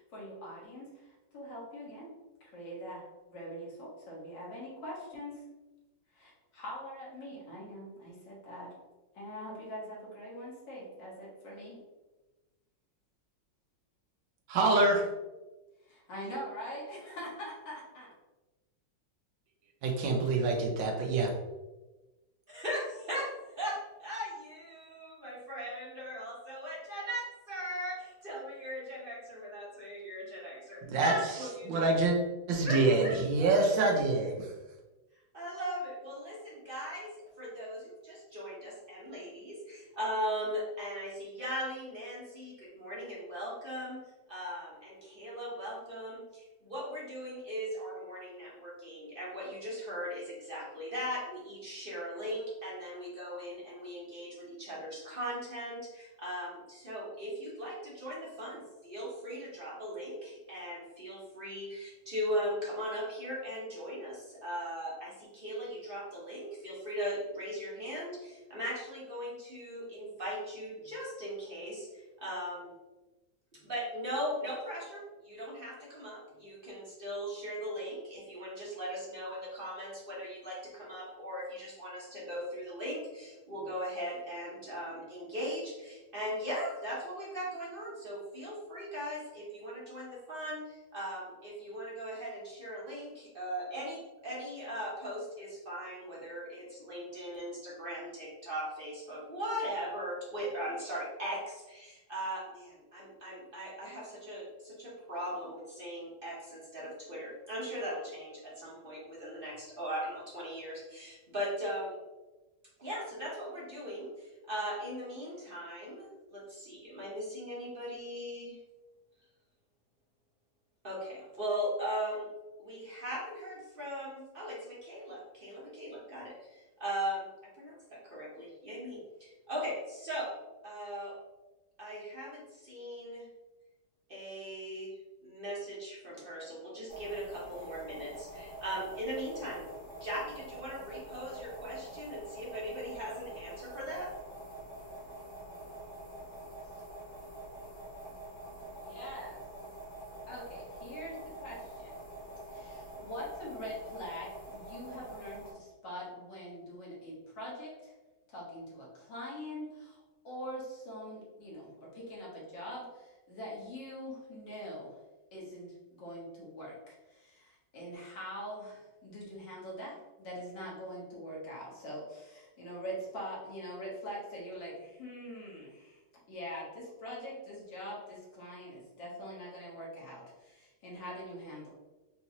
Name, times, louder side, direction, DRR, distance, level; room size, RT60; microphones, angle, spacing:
voice 1, 0.0-2.1 2.4-5.4 6.1-8.7 9.1-11.8 15.8-18.1 148.6-149.4 150.3-151.9 152.5-157.9 158.3-165.0 165.3-176.0 176.3-181.7, equal, 75° left, -4 dB, 1.9 m, -43 dB
voice 2, 14.5-15.1 19.8-21.3 30.9-31.2 31.7-32.2 32.5-34.5, right 3 dB, 90° right, 1 dB, 1.5 m, -26 dB
voice 3, 22.5-31.9 32.6-33.5 35.3-37.1 37.4-44.0 44.3-72.7 73.6-112.0 112.8-118.6 120.8-122.3 122.6-127.3 127.6-130.3 130.6-131.2 131.8-133.3 134.1-134.9 135.2-139.7 140.0-144.1, equal, 40° right, -6 dB, 0.9 m, -39 dB
sound 1, 136.9-155.5, right 1 dB, 30° left, 1.2 m, -46 dB
4.6 x 2.9 x 2.7 m, 1.1 s
omnidirectional pair, 2.0 m